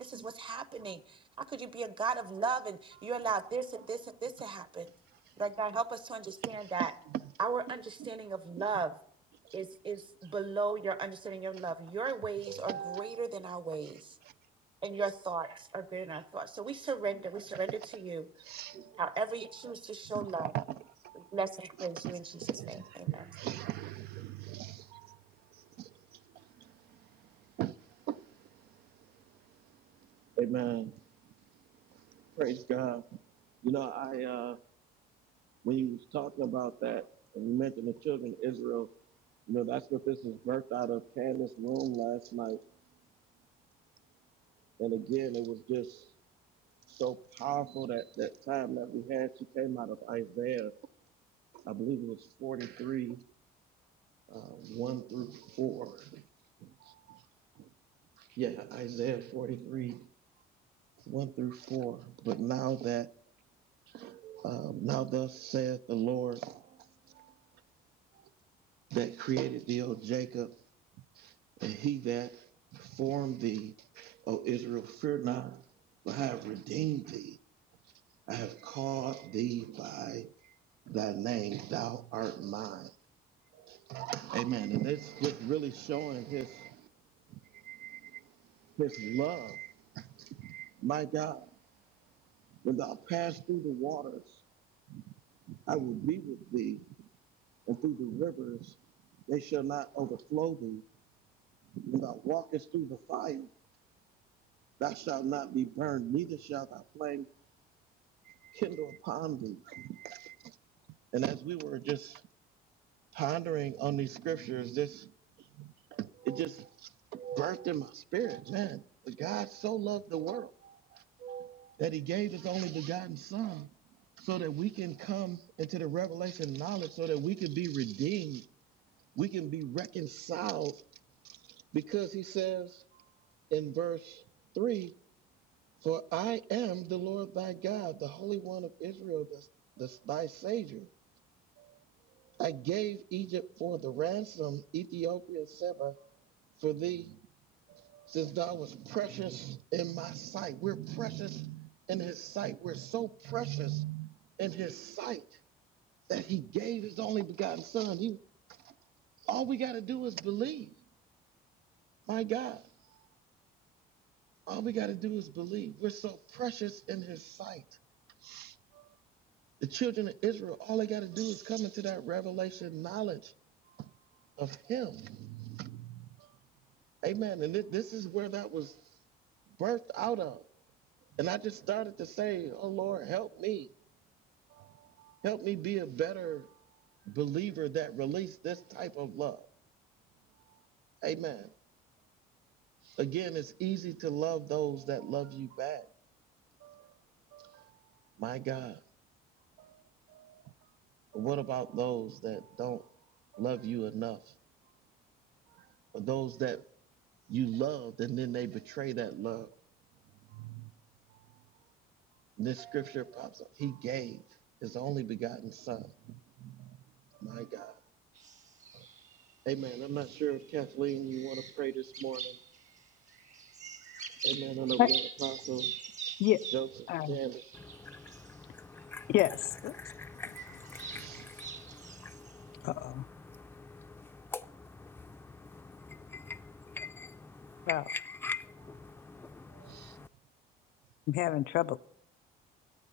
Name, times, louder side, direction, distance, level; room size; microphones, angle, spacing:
voice 1, 0.0-4.9 5.4-6.9 7.4-9.0 9.5-14.2 14.8-18.3 18.7-20.5 21.1-23.2, right 5 dB, 30° right, 0.8 m, -36 dB
voice 2, 12.5-13.3 14.2-14.3 18.4-19.0 20.1-20.6 21.0-21.3 21.8-22.1 22.4-25.2 25.5-27.0 27.6-27.8 28.1-28.7 30.4-31.0 31.9-33.2 33.6-34.6 35.6-37.1 37.3-38.9 39.5-42.6 44.8-46.1 46.9-50.7 51.5-53.2 54.3-56.2 56.6-57.2 57.6-57.7 58.2-60.1 61.1-63.1 63.9-66.8 67.1-67.3 68.9-70.6 71.2-71.3 71.6-75.6 76.0-77.4 78.3-80.5 80.9-83.0 83.5-86.9 87.3-88.2 88.8-91.5 92.6-94.2 94.9-95.0 95.5-97.1 97.7-98.7 99.3-100.8 101.7-103.5 104.8-107.3 108.3-110.6 111.1-112.2 113.1-115.1 115.6-123.7 124.2-128.5 129.2-130.8 131.2-131.4 131.7-133.0 133.5-134.2 134.5-134.9 135.8-139.5 139.8-140.9 141.6-141.8 142.4-146.0 146.6-147.2 147.7-155.3 156.1-158.2 158.6-158.7 159.2-160.7 162.1-162.6 164.5-167.6 168.2-168.9 169.6-173.3 173.8-173.9 174.4-176.3 177.0-178.8 179.6-180.4 181.2-183.7 184.5-186.5 187.1-189.5 191.0-191.5 192.8-195.9 196.6-196.9 197.3-197.7 198.2-198.8 199.6-199.8 200.1-200.4 201.1-202.9 203.3-204.3 205.6-205.7 205.9-206.6 207.3-209.6 210.3-210.7 212.4-214.2 214.6-216.8 217.2-217.8 218.7-218.9 219.5-222.4 224.2-225.7 226.5-227.5 230.9-231.3 239.5-240.0, right 12 dB, 70° right, 0.4 m, -35 dB
sound 1, 218.2-219.2 219.7-220.4 220.9-222.8 223.1-228.3 229.0-229.1 230.2-232.4, right 8 dB, 45° right, 1.4 m, -40 dB
sound 2, 227.5-240.1, left 4 dB, 15° left, 0.4 m, -45 dB
voice 3, 229.1-229.7 232.6-233.0 237.7-237.9 241.1-241.8, left 15 dB, 70° left, 0.4 m, -28 dB
24.5 x 8.8 x 4.0 m
cardioid pair, 110°, 17 cm